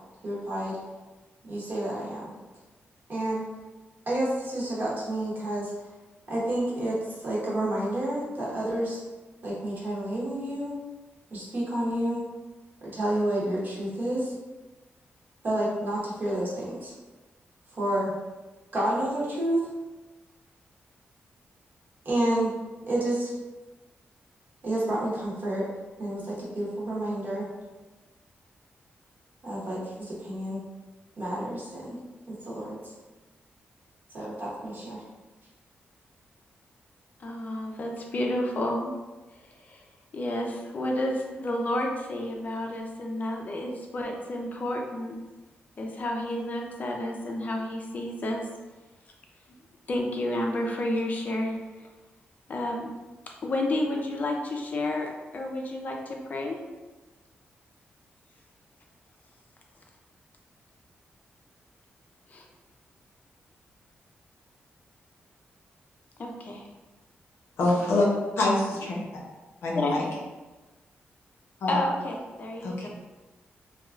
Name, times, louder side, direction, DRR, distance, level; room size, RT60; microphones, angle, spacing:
voice 1, 0.2-0.8 1.4-2.3 3.1-3.5 4.1-5.7 6.3-9.0 9.4-10.7 11.3-12.2 12.8-14.3 15.4-16.9 17.7-18.1 18.7-19.6 22.0-22.5 22.9-23.3 24.6-25.6 26.0-27.5 29.4-30.6 31.2-32.0 32.3-32.8 34.1-35.0, right 1 dB, 50° right, -6 dB, 0.8 m, -29 dB
voice 2, 37.2-38.9 39.7-39.8 40.1-45.2 45.8-48.4 49.9-51.6 52.5-52.9 53.4-56.6 62.3-62.4 66.2-66.6 69.8-69.9 71.7-72.9, left 1 dB, 40° left, 1 dB, 0.4 m, -30 dB
voice 3, 67.6-68.1 68.4-69.0 69.6-70.0 71.6-71.9 72.6-72.9, left 2 dB, 90° left, -3 dB, 0.7 m, -25 dB
3.0 x 2.3 x 2.4 m, 1.2 s
wide cardioid pair, 145°, 4 cm